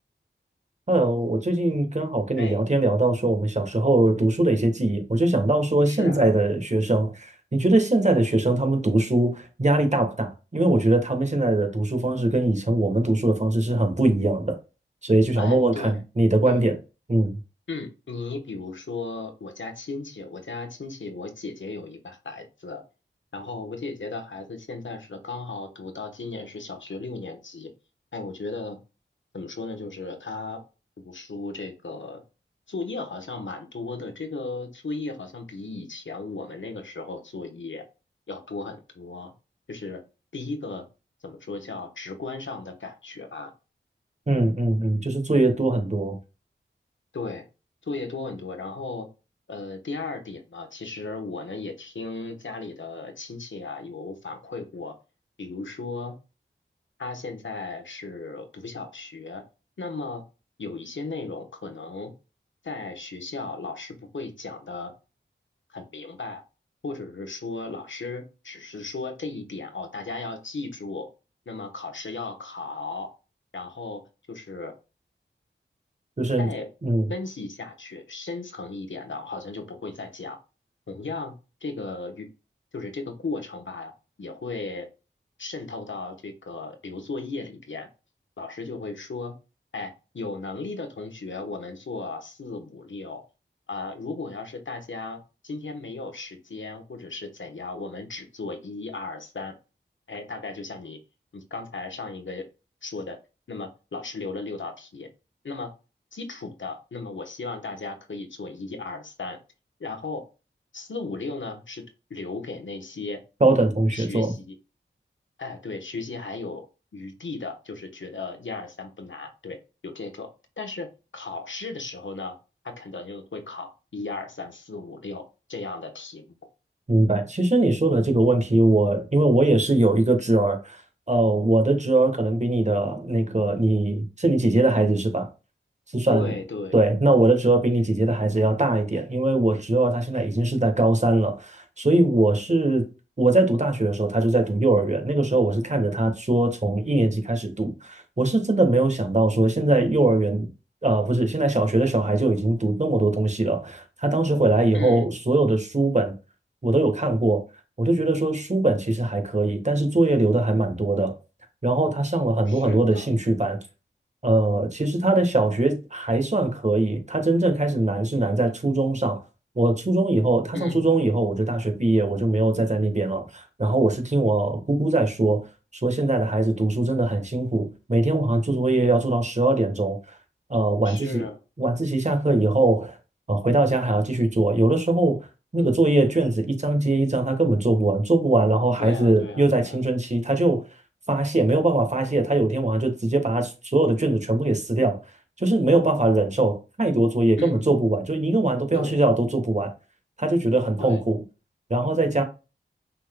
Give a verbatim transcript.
Hello，我最近刚好跟你聊哎，天聊到说我们小时候读书的一些记忆，我就想到说是啊，现在的学生，你觉得现在的学生他们读书压力大不大？因为我觉得他们现在的读书方式跟以前我们读书的方式是很不一样的，所以就想问哎，问看对，你的观嗯点。嗯嗯，你比如说我家亲戚，我家亲戚，我姐姐有一个孩子，然后我姐姐的孩子现在是刚好读到今年是小学六年级。哎，我觉得怎么说呢，就是他读书这个作业好像蛮多的，这个作业好像比以前我们那个时候作业要多很多，就是第一个怎么说叫直观上的感觉吧。嗯嗯嗯，就是作业多很多。对，作业多很多。然后，呃，第二点呢，其实我呢也听家里的亲戚啊有反馈过，比如说他现在是读小学，那么有一些内容可能在学校老师不会讲的很明白，或者是说老师只是说这一点哦，大家要记住，那么考试要考。然后就是就是再嗯分析下去，深层一点的，好像就不会再讲。同样，这个与就是这个过程吧，也会渗透到这个留作业里边。老师就会说，哎，有能力的同学，我们做四五六啊。如果要是大家今天没有时间，或者是怎样，我们只做一二三。哎，大概就像你你刚才上一个说的，那么老师留了六道题。那么基础的，那么我希望大家可以做一二三，然后四五六呢是留给那些高等同学做。学习，哎，对，学习还有余地的，就是觉得一二三不难，对，有这种。但是考试的时候呢，他肯定会考一二三四五六这样的题目。明白。其实你说的这个问题，我因为我也是有一个侄儿，呃，我的侄儿可能比你的那个你是你姐姐的孩子是吧？是算对对，对。那我的侄儿比你姐姐的孩子要大一点，因为我侄儿他现在已经是在高三了，所以我是我在读大学的时候，他就在读幼儿园，那个时候我是看着他说从一年级开始读，我是真的没有想到说现在幼儿园。呃，不是，现在小学的小孩就已经读那么多东西了。他当时回来以后，嗯所有的书本我都有看过，我就觉得说书本其实还可以，但是作业留的还蛮多的。然后他上了很多很多的兴是的，趣班，呃，其实他的小学还算可以，他真正开始难是难在初中上。我初中以后，他上初嗯中以后，我就大学毕业，我就没有再在那边了。然后我是听我姑姑在说，说现在的孩子读书真的很辛苦，每天晚上做作业要做到十二点钟，呃，晚自习是，晚自习下课以后，呃，回到家还要继续做，有的时候那个作业卷子一张接一张，他根本做不完，做不完，然后孩对呀对子又在呀对呀，青春期，他就发泄，没有办法发泄，他有天晚上就直接把他所有的卷子全部给撕掉，就是没有办法忍受太多作业，根本嗯，做不完，就一个晚都不要睡对觉都做不完，他就觉得很痛对。苦，然后再加。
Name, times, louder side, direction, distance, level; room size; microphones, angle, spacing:
voice 1, 0.9-14.6 15.0-16.7 17.1-17.4 44.3-46.1 76.2-76.5 76.8-77.1 113.4-114.3 126.9-130.8 131.1-135.3 135.9-136.3 136.7-142.8 143.2-150.5 150.8-156.1 156.6-157.4 157.8-161.1 161.6-163.6 164.2-169.2 169.6-175.5 175.8-180.0 180.5-181.2 181.6-183.0 183.3-185.2 185.5-190.6 191.1-195.0 195.4-199.7 200.2-201.2 201.7-202.2, right 2 dB, 35° right, 1.3 m, -21 dB
voice 2, 5.9-6.3 15.4-16.0 16.5-16.6 17.7-22.8 23.3-27.7 28.1-28.8 29.3-30.6 31.0-32.2 32.7-37.8 38.3-39.3 39.7-40.0 40.3-40.9 41.2-43.5 47.1-47.5 47.8-49.1 49.5-54.9 55.4-56.2 57.0-59.4 59.8-60.2 60.6-62.1 62.6-64.9 65.7-66.4 66.8-71.1 71.5-73.1 73.5-74.0 74.3-74.7 76.4-76.7 77.1-80.4 80.9-81.3 81.6-82.3 82.7-83.9 84.2-84.9 85.4-87.9 88.4-89.4 89.7-93.2 93.7-99.5 100.1-101.0 101.3-102.4 102.8-103.2 103.5-105.1 105.4-105.7 106.1-109.4 109.8-110.3 110.7-111.8 112.1-113.2 113.9-114.6 115.4-116.7 116.9-119.6 119.8-120.3 120.6-122.4 122.6-125.2 125.5-126.4 136.1-136.7 154.7-155.1 162.5-163.1 170.5-170.9 180.8-181.4 185.6-185.9 188.8-189.8 197.4-197.6 198.7-199.0 200.8-201.0, left 3 dB, 75° left, 1.1 m, -35 dB
5.9 x 4.0 x 2.2 m
wide cardioid pair, 55°, 20 cm